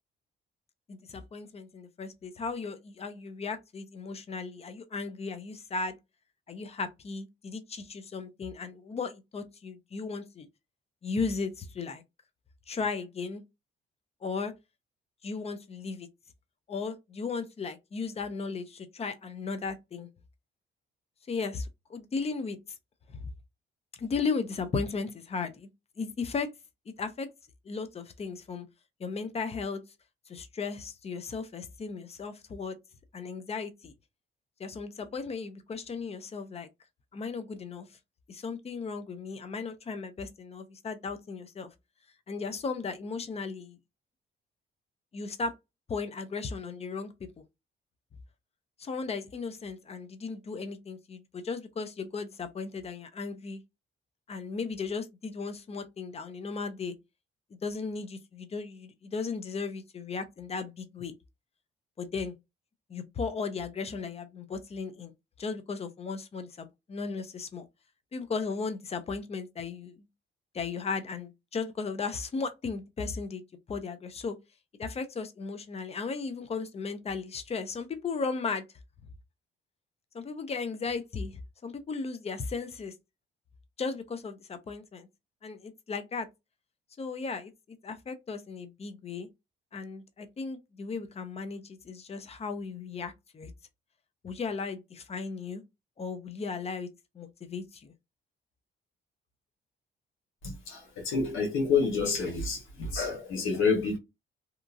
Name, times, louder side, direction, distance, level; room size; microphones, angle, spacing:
voice 1, 0.9-6.0 6.5-10.5 11.0-12.0 12.7-13.4 14.2-14.5 15.2-16.1 16.7-20.1 21.3-22.6 23.1-23.3 24.0-25.7 26.0-26.5 27.0-27.3 27.7-28.7 29.0-29.8 30.3-32.8 33.1-33.9 34.6-36.7 37.1-37.9 38.3-41.7 42.3-43.8 45.1-45.5 45.9-47.3 48.8-53.6 54.3-57.0 57.6-61.1 62.0-62.3 62.9-65.1 65.4-67.6 68.1-70.0 70.5-73.4 73.7-74.4 74.8-78.6 80.1-82.9 83.8-85.1 85.4-86.3 87.0-89.3 89.7-93.5 94.2-95.6 96.0-96.9 97.1-97.9, left 4 dB, 30° left, 0.6 m, -36 dB
voice 2, 100.4-104.0, left 5 dB, 85° left, 1.2 m, -28 dB
2.9 x 2.4 x 2.4 m
cardioid pair, 90°, 20 cm